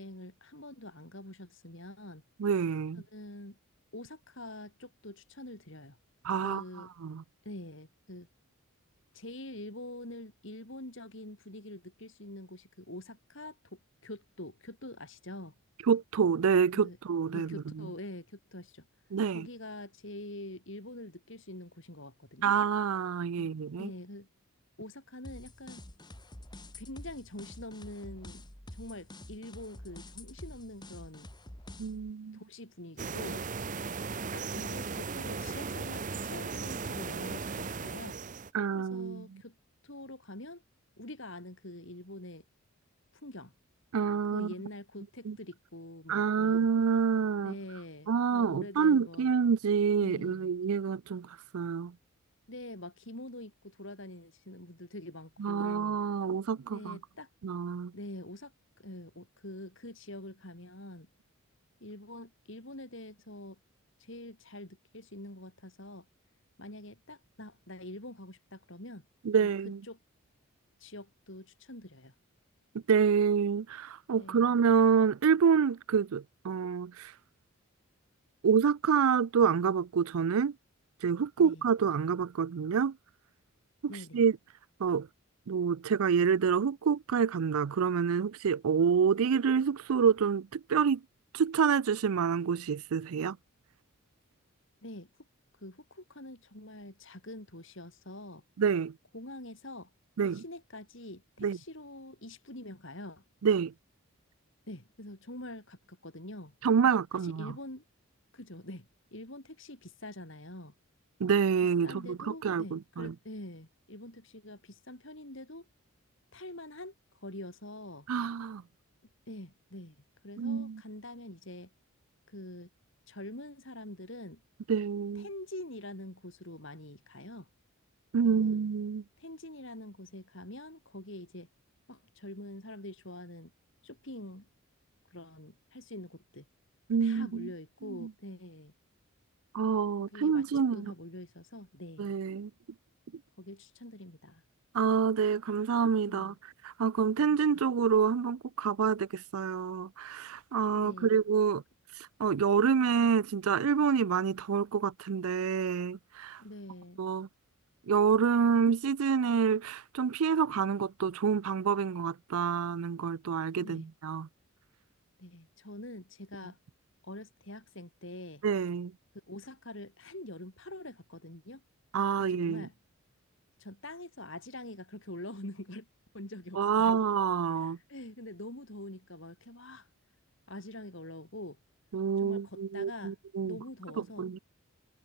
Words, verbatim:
여행을 한 번도 안 가보셨으면 네. 저는 오사카 쪽도 추천을 드려요. 아, 그, 네, 그 제일 일본을 일본적인 분위기를 느낄 수 있는 곳이 그 오사카 도, 교토, 교토 아시죠? 교토, 네, 그, 교토, 네, 네, 네. 교토, 네, 교토 아시죠? 네. 거기가 제일 일본을 느낄 수 있는 곳인 것 같거든요. 아, 예, 예. 네, 그 오사카는 약간 굉장히 정신없는 정말 일본 그 정신없는 그런 음, 도시 분위기고 일본에서는 지하철이 진짜 많이 다니는 곳이거든요. 아, 그래서 교토로 가면 우리가 아는 그 일본의 풍경, 그 아, 옛날 고택들 있고 뭐 그런 아, 네, 아, 그 어떤 오래된 뭐 느낌인지 네, 음, 이해가 좀 갔어요. 네, 막 기모노 입고 돌아다니시는 분들 되게 많고 아, 오사카가 네, 딱 그렇구나. 네, 오사 그 그 지역을 가면 일본, 일본에 대해서 제일 잘 느낄 수 있는 것 같아서 만약에 딱 나, 나 일본 가고 싶다 그러면 전 네. 그쪽 지역도 추천드려요. 네. 어, 네. 그러면 일본 그, 어, 오사카도 안 가봤고, 저는 이제 네. 후쿠오카도 안 가봤거든요. 네네. 혹시, 어, 뭐, 제가 예를 들어 후쿠오카에 간다. 그러면은 혹시 어디를 숙소로 좀 특별히 추천해 주실 만한 곳이 있으세요? 네. 후, 그 후쿠오카는 정말 작은 도시여서 네, 공항에서 네, 시내까지 네, 택시로 이십 분이면 가요. 네. 네. 그래서 정말 가깝거든요. 정말 사실 가깝네요. 일본, 그죠? 네. 일본 택시 비싸잖아요. 네, 저도 그렇게 비싼데도 알고 네, 그래, 있어요. 네, 일본 택시가 비싼 편인데도 탈만한 거리여서 아, 네, 네. 그래서 음, 간다면 이제 그 젊은 사람들은 네, 텐진이라는 곳으로 많이 가요. 그래서 음, 텐진이라는 곳에 가면 거기에 이제 막 젊은 사람들이 좋아하는 쇼핑 그런 할 수 있는 곳들 다 음. 몰려 있고, 네. 어, 되게 맛집도 텐진, 다 몰려 있어서, 네. 네. 거길 추천드립니다. 아, 네, 감사합니다. 네. 아, 그럼 텐진 쪽으로 한번 꼭 가봐야 되겠어요. 아, 네. 그리고, 어, 여름에 진짜 일본이 많이 더울 것 같은데, 네. 어, 여름 시즌을 좀 피해서 가는 것도 좋은 방법인 것 같다는 걸 또 알게 네. 됐네요. 네. 저는 제가 어렸을 때 대학생 때 네. 그 오사카를 한 여름 팔 월에 갔거든요. 아, 근데 예. 정말 전 땅에서 아지랑이가 그렇게 올라오는 걸 본 적이 없어요. 와, 네. 근데 너무 더우니까 막 이렇게 막 아지랑이가 올라오고 정말 오, 걷다가 오, 너무 더워서 그렇군요.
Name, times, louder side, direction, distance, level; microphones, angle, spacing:
voice 1, 0.0-2.2 2.9-3.6 3.9-6.0 6.4-6.9 7.4-8.3 9.1-15.6 16.7-17.0 17.3-18.9 19.3-22.5 23.4-23.5 23.8-24.3 24.8-25.8 26.7-28.4 28.7-31.3 32.3-33.4 34.3-38.2 38.8-39.5 39.8-40.6 41.0-42.4 43.2-43.5 44.3-46.7 47.4-49.3 50.0-50.5 52.5-56.0 56.7-57.3 57.9-58.5 58.8-61.1 61.8-63.6 64.0-66.1 66.6-69.0 69.4-69.5 69.9-70.0 70.8-72.1 74.1-74.6 81.4-81.7 83.9-84.2 94.8-95.1 95.6-98.4 99.1-99.9 100.3-103.2 104.7-106.5 107.2-107.8 108.3-110.7 111.8-115.6 116.3-116.9 117.2-118.1 119.3-120.0 120.2-121.7 122.3-122.7 123.1-124.4 125.2-127.5 128.2-128.6 129.2-131.5 131.9-133.5 133.8-134.5 135.1-136.5 137.0-138.7 140.0-142.1 143.4-144.4 146.0-146.4 150.7-151.2 156.4-157.0 163.6-163.9 165.2-166.6 167.0-168.4 169.3-171.6 172.2-172.7 173.6-175.9 176.1-176.9 177.6-179.9 180.5-181.6 182.2-183.2 183.4-184.3, left 1 dB, 55° left, 4.4 m, -45 dB
voice 2, 2.4-3.0 6.2-6.6 7.0-7.2 15.9-17.9 19.1-19.5 22.4-23.9 31.8-32.4 38.5-39.4 43.9-44.5 45.3-45.4 46.1-47.5 48.1-51.9 55.4-57.0 57.4-57.9 69.2-69.8 72.9-77.1 78.4-80.5 81.0-83.0 83.8-84.4 84.8-85.1 85.5-91.0 91.3-93.4 98.6-98.9 100.2-100.4 101.4-101.6 103.4-103.7 106.6-107.5 111.2-113.1 118.1-118.6 120.4-120.8 124.7-125.2 128.1-129.0 136.9-137.5 137.9-138.1 139.5-140.9 142.0-142.5 144.7-146.3 146.6-151.6 152.2-156.4 157.0-157.3 157.9-164.3 168.4-168.9 171.9-172.7 176.6-177.8 181.9-183.6 184.0-184.4, right 6 dB, 75° right, 0.4 m, -27 dB
sound 1, 25.2-32.1, left 1 dB, 20° left, 5.7 m, -48 dB
sound 2, 33.0-38.5, right 4 dB, 35° right, 0.7 m, -37 dB
head